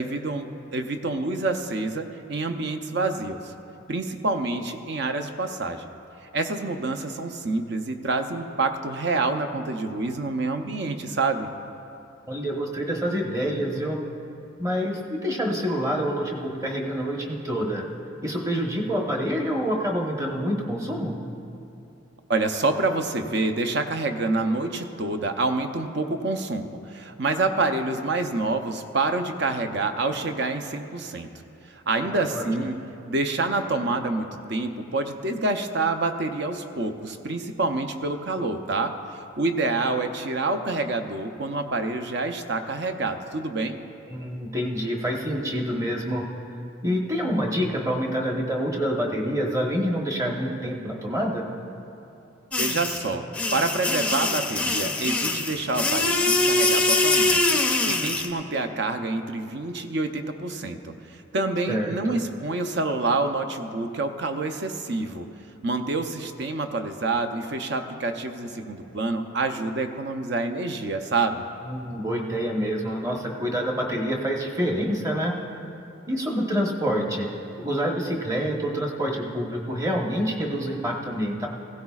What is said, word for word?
evitam, evitam luz acesa em ambientes vazios, principalmente em áreas de passagem. Essas mudanças são simples e trazem impacto real na conta de luz e no meio ambiente, sabe? Olha, eu gostei dessas ideias, viu? Mas e deixar o celular ou o notebook carregando a noite toda? Isso prejudica o aparelho ou acaba aumentando muito o consumo? Olha, só para você ver, deixar carregando a noite toda aumenta um pouco o consumo, mas aparelhos mais novos param de carregar ao chegar em cem por cento. Ainda assim, deixar na tomada muito tempo pode desgastar a bateria aos poucos, principalmente pelo calor, tá? O ideal é tirar o carregador quando o aparelho já está carregado, tudo bem? Hum, Entendi, faz sentido mesmo. E tem alguma dica para aumentar a vida útil das baterias, além de não deixar muito tempo na tomada? Veja só, para preservar a bateria, evite deixar o aparelho descarregar totalmente e tente manter a carga entre vinte e oitenta por cento. Também não Certo. exponha o celular ou notebook ao calor excessivo. Manter o sistema atualizado e fechar aplicativos em segundo plano ajuda a economizar energia, sabe? Hum, boa ideia mesmo. Nossa, cuidar da bateria faz diferença, né? E sobre o transporte? Usar bicicleta ou transporte público realmente reduz o impacto ambiental?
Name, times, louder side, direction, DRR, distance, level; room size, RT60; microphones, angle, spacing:
voice 1, 0.0-3.5 3.9-5.9 6.3-11.5 22.3-31.3 31.7-32.8 33.1-38.9 39.4-43.8 52.6-53.3 53.5-65.3 65.6-71.4, right 3 dB, 55° right, 7 dB, 0.6 m, -27 dB
voice 2, 12.3-14.0 14.6-17.9 18.2-21.2 32.0-32.4 44.1-46.2 46.8-51.5 61.7-62.2 71.6-75.4 76.1-77.3 77.6-81.5, equal, 15° right, 0 dB, 1.0 m, -27 dB
sound 1, 52.5-58.3, left 2 dB, 5° left, 0.5 m, -23 dB
16.0 x 16.0 x 2.4 m, 2.7 s
head